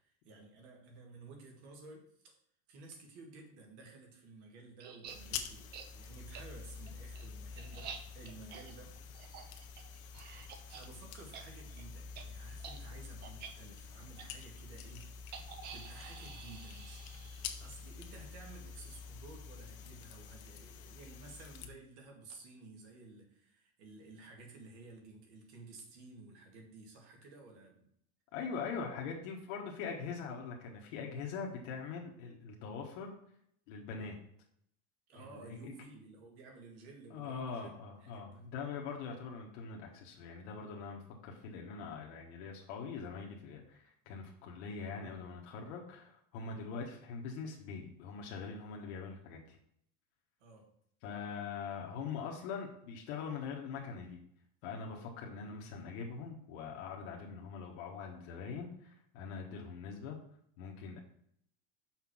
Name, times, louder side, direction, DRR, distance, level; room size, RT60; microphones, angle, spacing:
voice 1, 0.0-2.4 2.7-8.9 10.3-27.9 35.1-38.5 50.4-50.7, right 3 dB, 60° right, 1 dB, 2.1 m, -54 dB
sound 1, 4.8-5.2 5.7-5.9 6.3-6.4 6.9-10.9 11.2-11.4 11.7-11.8 12.1-12.2 12.6-12.8 13.2-13.5 14.2-14.3 15.3-17.7, right 6 dB, 25° right, 0.6 m, -49 dB
sound 2, 5.1-21.7, left 6 dB, 80° left, 1.1 m, -47 dB
voice 2, 28.3-33.1 33.7-34.1 35.2-35.7 37.1-49.6 51.0-54.2 54.6-60.2 60.6-61.0, left 5 dB, 60° left, 0 dB, 1.3 m, -43 dB
5.9 x 4.7 x 6.1 m, 0.69 s
cardioid pair, 175°, 38 cm